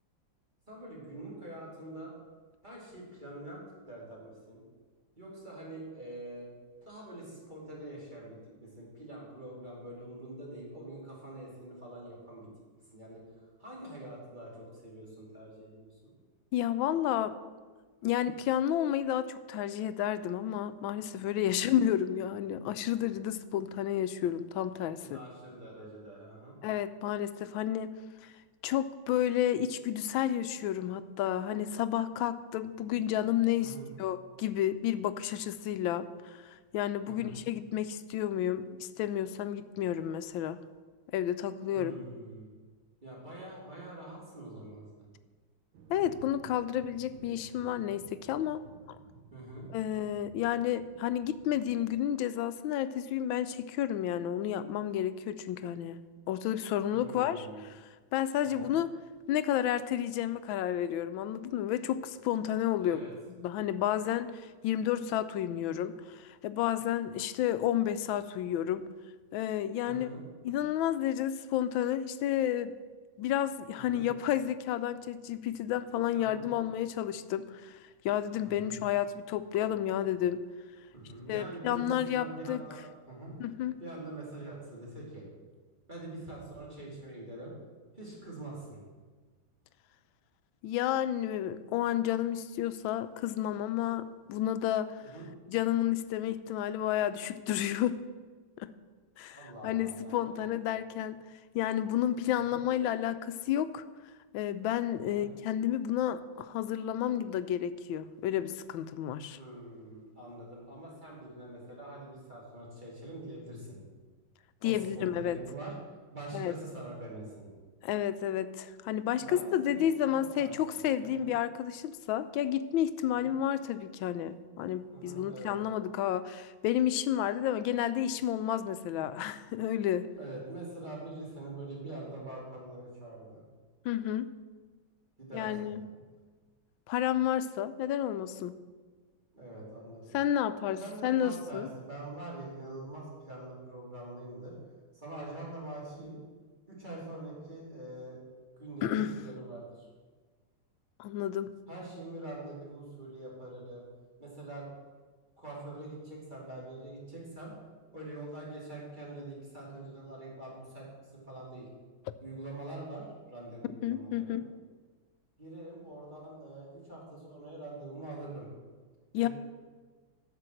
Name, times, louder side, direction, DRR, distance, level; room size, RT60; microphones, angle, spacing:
voice 1, 0.7-2.1 2.6-4.6 5.2-6.5 6.8-12.5 12.9-16.1 21.4-21.8 25.0-26.6 33.6-33.9 37.0-37.4 41.7-42.5 43.0-45.1 49.3-49.7 56.9-57.7 58.4-58.7 62.8-63.1 69.8-70.2 73.7-74.0 76.1-76.5 78.4-78.8 80.9-83.4 83.8-85.2 85.9-87.5 87.9-88.8 95.0-95.3 99.3-100.3 102.3-102.6 105.0-105.3 109.4-113.8 114.6-115.7 116.1-117.5 119.2-121.3 123.1-123.4 124.9-125.5 128.9-129.1 130.2-133.4 135.2-135.9 139.3-140.2 140.6-144.5 144.9-146.2 146.7-148.2 148.6-149.9 151.7-153.8 154.2-154.7 155.4-157.5 157.9-160.9 161.1-161.7 162.2-164.4 165.4-168.5 169.2-169.3, right 2 dB, 25° right, -4 dB, 2.8 m, -44 dB
voice 2, 16.5-17.4 18.0-25.2 26.6-28.0 28.2-28.3 28.6-33.7 34.0-40.6 41.1-41.9 45.9-48.6 49.7-57.8 58.1-58.9 59.3-63.0 63.4-68.9 69.3-70.1 70.4-72.7 73.2-77.8 78.0-80.4 81.3-82.6 83.4-83.7 90.6-95.0 95.5-98.0 98.6-98.7 99.2-99.4 99.6-101.2 101.5-103.8 104.3-109.4 114.6-115.4 116.3-116.5 117.8-130.1 133.8-134.3 135.3-135.8 136.9-138.5 140.1-141.7 148.8-149.1 151.0-151.5 163.8-164.5 169.1-169.3, left 11 dB, 85° left, 12 dB, 1.4 m, -31 dB
sound 1, 45.7-52.0, right 5 dB, 80° right, 1.6 m, -54 dB
10.5 x 6.0 x 7.7 m, 1.4 s
omnidirectional pair, 2.1 m